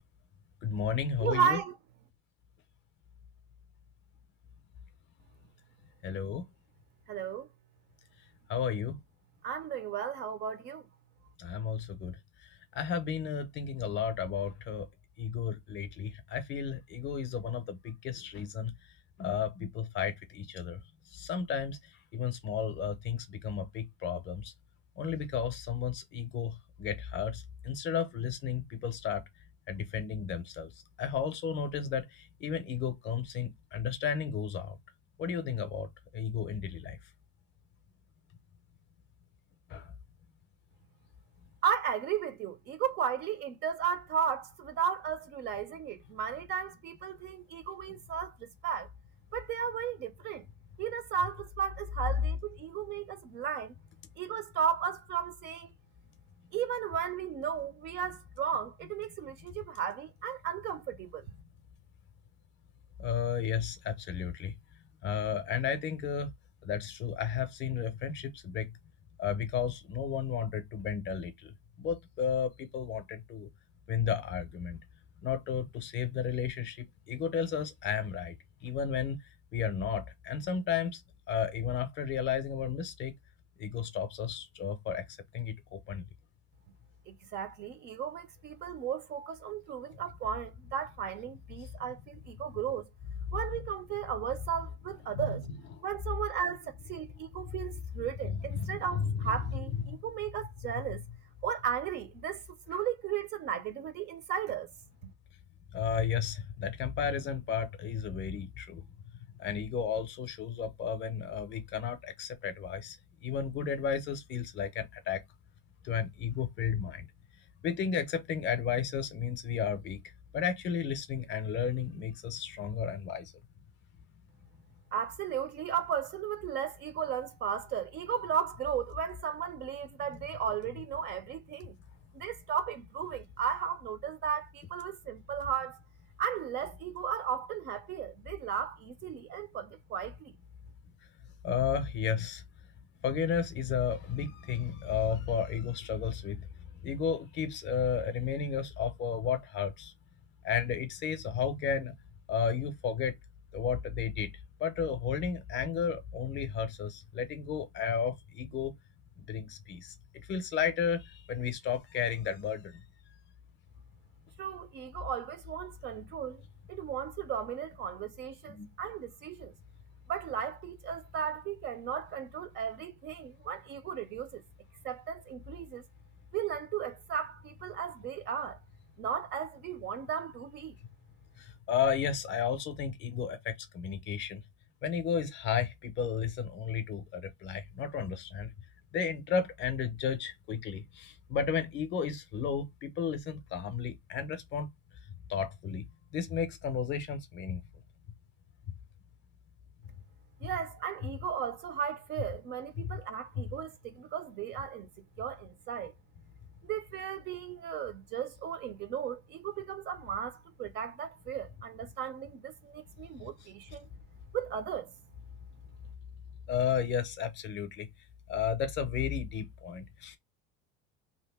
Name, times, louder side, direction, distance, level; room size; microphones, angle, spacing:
voice 1, 0.6-1.6 6.0-6.4 8.5-9.0 11.4-12.2 12.7-14.9 15.2-18.7 19.2-20.8 21.1-21.8 22.1-24.5 25.0-29.2 29.7-30.7 31.0-34.8 35.2-35.9 36.1-37.0 39.7-39.9 63.0-64.5 65.0-66.3 66.6-68.7 69.2-71.5 71.8-73.5 73.9-74.8 75.2-78.3 78.6-79.2 79.5-81.0 81.3-83.1 83.6-85.0 85.3-86.0 91.5-91.6 93.2-93.7 95.1-95.6 98.0-99.2 99.9-100.0 105.7-108.8 109.4-113.0 113.2-115.2 115.8-117.0 117.6-120.0 120.3-123.3 141.4-142.4 143.0-146.5 146.8-149.9 150.4-151.9 152.3-153.1 153.5-154.3 154.6-158.7 159.3-159.9 160.2-162.8 168.5-168.7 181.4-184.4 184.8-188.5 188.9-194.7 195.3-195.8 196.1-197.6 202.8-203.0 203.4-203.5 216.5-217.9 218.3-220.2, left 7 dB, 35° left, 0.6 m, -33 dB
voice 2, 1.2-1.7 7.1-7.5 9.4-10.9 41.6-48.9 49.3-50.4 50.8-53.7 54.2-55.7 56.5-61.3 87.1-92.9 93.3-95.4 95.8-101.0 101.4-104.7 124.9-131.7 132.1-135.8 136.2-140.3 164.4-166.4 166.7-169.5 170.1-174.4 174.8-175.8 176.3-178.6 179.0-180.8 200.4-204.9 205.2-205.9 206.6-213.9 214.3-214.9, right 8 dB, 35° right, 0.4 m, -35 dB
2.7 x 2.5 x 3.3 m
cardioid pair, 170°, 32 cm